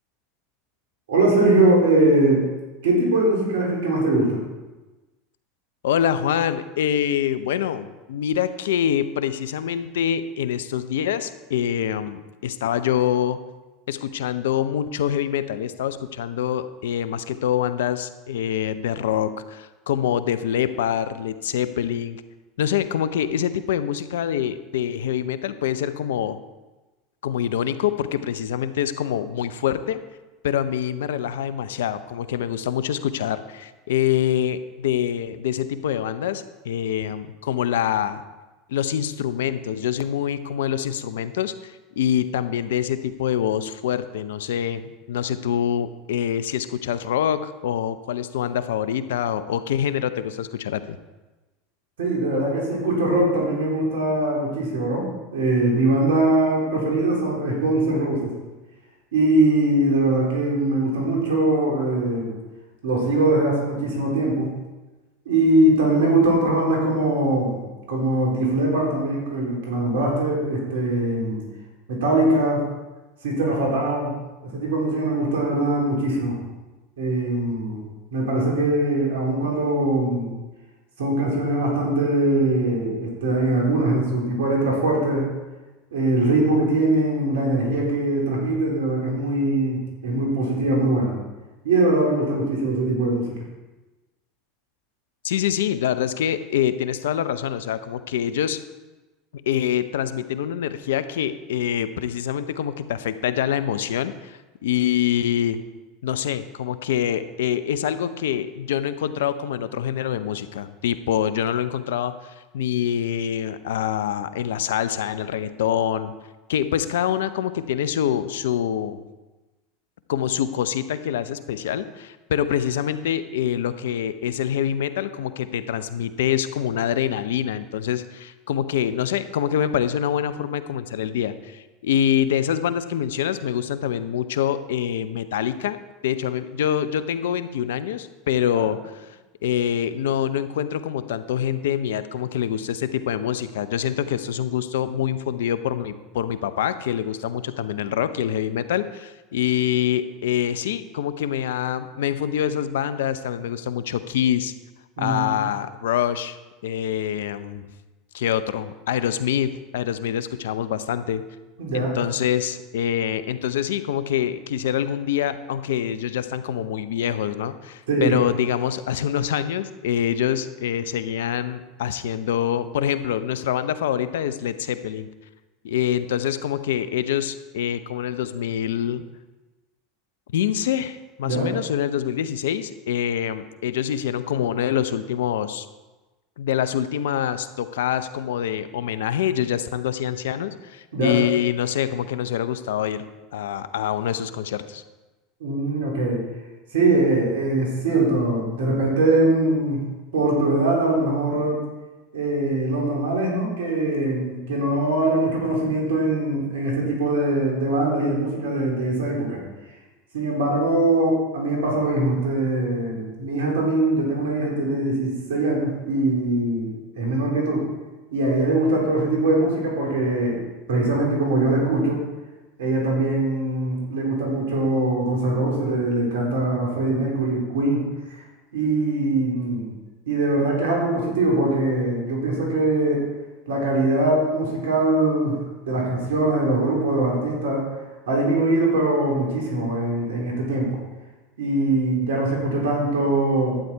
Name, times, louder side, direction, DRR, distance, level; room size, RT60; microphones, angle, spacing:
voice 1, 1.1-2.4 2.8-4.4 52.0-58.3 59.1-62.3 62.8-64.5 65.3-67.6 67.9-71.4 71.9-72.7 73.2-74.1 74.4-76.4 77.0-77.8 78.1-80.3 81.0-85.3 85.9-91.1 91.6-93.3 138.5-138.6 155.0-155.4 161.6-162.0 167.9-168.1 181.2-181.5 190.9-191.2 195.4-196.2 196.7-199.9 200.1-201.6 202.1-209.4 210.1-217.6 218.1-220.4 220.7-222.0 222.6-227.8 228.1-228.2 228.5-229.7 230.1-233.1 233.5-235.4 235.6-237.7 238.1-240.7 241.4-243.6, right 2 dB, 80° right, -2 dB, 3.9 m, -22 dB
voice 2, 5.8-13.4 13.9-22.2 22.6-26.4 27.2-30.0 30.4-38.2 38.7-51.0 95.2-98.6 99.5-105.6 106.0-116.1 116.5-119.0 120.1-135.8 136.0-138.8 139.4-154.5 155.0-156.4 156.6-157.7 158.1-161.2 161.7-175.1 175.6-179.0 180.3-185.7 186.4-193.1 193.3-194.8, left 10 dB, 80° left, 13 dB, 0.7 m, -25 dB
11.5 x 9.5 x 4.6 m, 1.1 s
hypercardioid pair, 85°, 0 cm